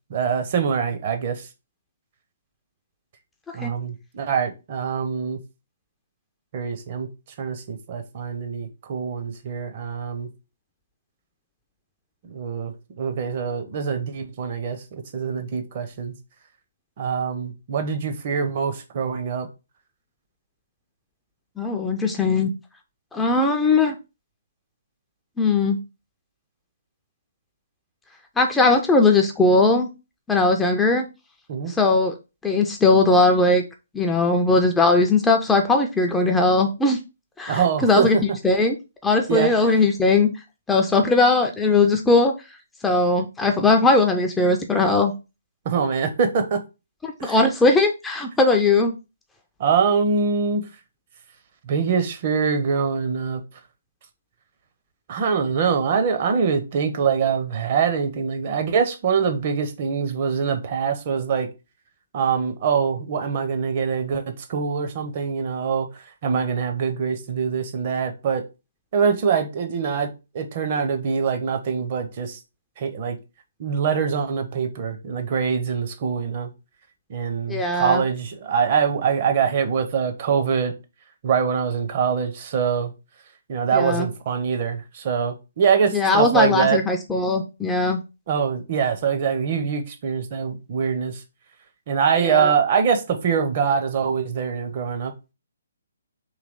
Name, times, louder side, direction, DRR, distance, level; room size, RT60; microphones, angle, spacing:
voice 1, 0.1-1.5 3.5-5.4 6.5-7.1 7.4-10.3 12.2-16.1 17.0-19.5 31.5-31.7 37.5-38.4 39.3-39.5 45.6-46.6 47.2-47.4 49.6-50.7 51.6-53.4 55.1-61.5 62.1-68.4 68.9-72.4 72.8-73.2 73.6-76.5 77.1-80.7 81.2-82.9 83.5-86.8 88.3-91.2 91.9-95.1, right 6 dB, 35° right, 7 dB, 0.6 m, -24 dB
voice 2, 21.6-22.5 23.1-24.0 25.4-25.8 28.4-29.9 30.3-31.1 31.8-32.1 32.4-33.6 33.9-37.0 37.4-38.2 38.4-38.7 39.0-40.3 40.7-42.3 42.8-45.1 47.0-49.0 77.5-78.0 83.7-84.1 85.9-88.0 92.3-92.5, left 3 dB, 5° left, 3 dB, 0.4 m, -19 dB
3.2 x 2.9 x 3.8 m, 0.27 s
figure-of-eight pair, 135°, 0 cm